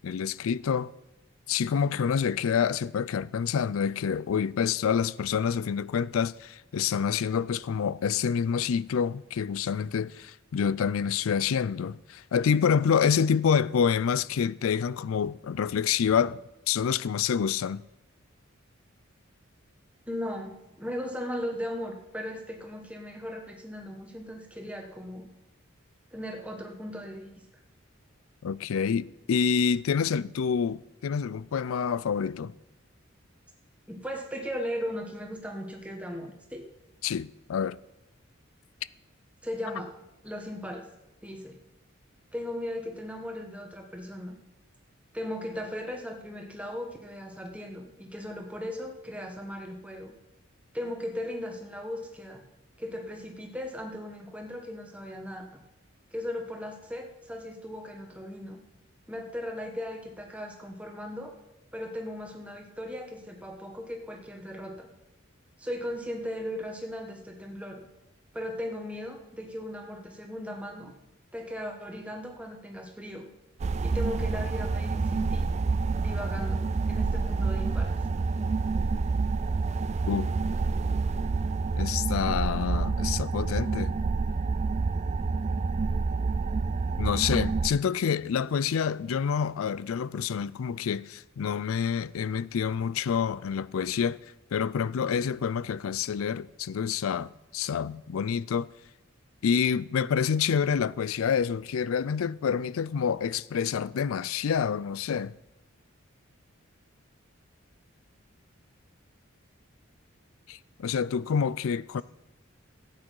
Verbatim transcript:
el escrito, sí como que uno se queda, se puede quedar pensando de que, uy, pues todas las personas a fin de cuentas están haciendo pues como este mismo ciclo que justamente yo también estoy haciendo. A ti, por ejemplo, ese tipo de poemas que te dejan como reflexiva son los que más te gustan. No, me gustan más los de amor, pero este como que me dejó reflexionando mucho, entonces quería como tener otro punto de vista. Ok, ¿y tienes el, tú, tienes algún poema favorito? Y pues te quiero leer uno que me gusta mucho, que es de amor, ¿sí? Sí, a ver. Se llama Los Impales. Dice, tengo miedo de que te enamores de otra persona. Temo que te aferres al primer clavo que veas ardiendo y que solo por eso creas amar el fuego. Temo que te rindas en la búsqueda, que te precipites ante un encuentro que no sabía nada, que solo por la sed sacies tu boca en otro vino. Me aterra la idea de que te acabes conformando, pero temo más una victoria que sepa poco que cualquier derrota. Soy consciente de lo irracional de este temblor, pero tengo miedo de que un amor de segunda mano te quede abrigando cuando tengas frío, y temo que la vida me deje sin ti, divagando en este mundo de impares. Uh, está, está potente. No sé, siento que la poesía, yo no, a ver, yo en lo personal como que no me he metido mucho en la poesía, pero por ejemplo ese poema que acabas de leer, siento que está, está bonito y me parece chévere la poesía de eso, que realmente permite como expresar demasiado, no sé. O sea, tú como que con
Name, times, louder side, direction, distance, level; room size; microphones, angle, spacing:
voice 1, 0.0-0.9 1.5-16.4 16.7-17.8 28.4-32.5 37.0-37.8 80.1-80.3 81.8-83.9 87.0-94.2 94.5-98.7 99.4-105.3 110.5-112.0, left 7 dB, 80° left, 0.4 m, -27 dB
voice 2, 20.1-25.3 26.1-27.3 33.9-36.7 39.4-39.9 40.2-40.8 41.2-41.6 42.3-44.4 45.1-50.1 50.7-52.4 52.8-55.6 56.1-58.6 59.1-61.3 61.7-64.9 65.6-67.8 68.3-70.9 71.3-73.3 73.8-75.5 76.0-78.0, left 1 dB, 5° right, 1.3 m, -37 dB
sound 1, 73.6-87.7, right 4 dB, 35° right, 0.3 m, -28 dB
13.5 x 8.8 x 4.7 m
head